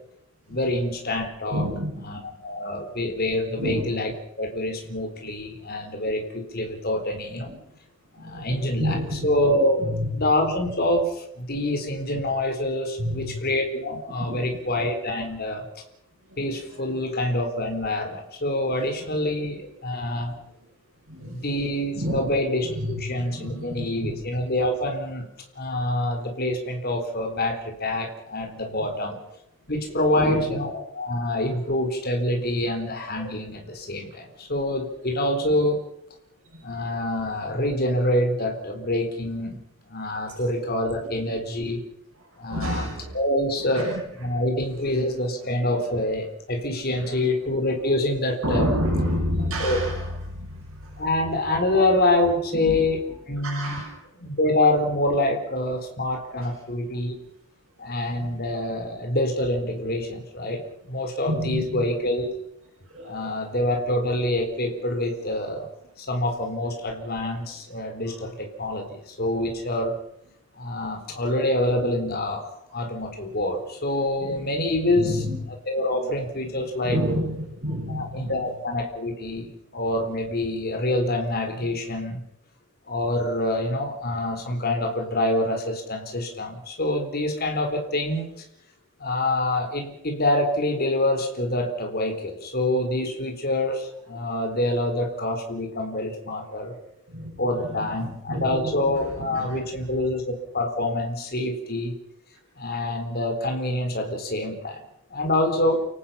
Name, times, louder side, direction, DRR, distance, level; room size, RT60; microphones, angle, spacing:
voice 1, 0.5-1.6 2.1-4.1 4.4-7.5 8.2-9.0 9.2-9.9 10.1-15.7 16.4-20.3 21.2-25.3 25.6-29.2 29.7-35.8 36.6-39.6 39.9-41.8 42.4-43.9 44.2-48.7 49.6-49.8 51.0-53.0 53.3-53.8 54.2-57.2 57.8-62.3 63.0-65.7 66.0-69.9 70.6-72.4 72.7-75.2 75.7-77.0 77.9-79.5 79.7-82.2 82.9-88.3 89.0-96.7 97.4-102.0 102.6-104.8 105.1-105.9, left 1 dB, 45° left, 4 dB, 4.0 m, -26 dB
voice 2, 1.4-2.1 3.6-3.9 7.4-7.6 8.2-9.3 9.8-10.1 12.1-12.2 13.0-13.3 14.1-14.8 16.3-16.5 16.8-17.0 18.8-19.1 20.0-20.1 20.4-20.5 21.1-21.5 21.9-22.2 22.7-24.1 28.7-28.9 29.8-30.6 33.0-33.3 34.9-35.2 36.5-36.6 40.3-40.4 41.0-41.3 42.1-43.2 43.5-44.3 45.0-45.1 46.9-47.3 47.7-47.8 48.4-51.1 52.5-52.8 53.1-53.2 53.4-53.9 58.1-58.4 61.3-61.8 62.9-63.6 68.1-68.2 71.1-71.2 74.2-74.5 74.9-75.4 75.8-76.1 76.5-78.3 96.3-96.4 97.1-99.9, equal, 70° right, -3 dB, 6.5 m, -31 dB
29.5 x 18.0 x 5.8 m, 0.78 s
head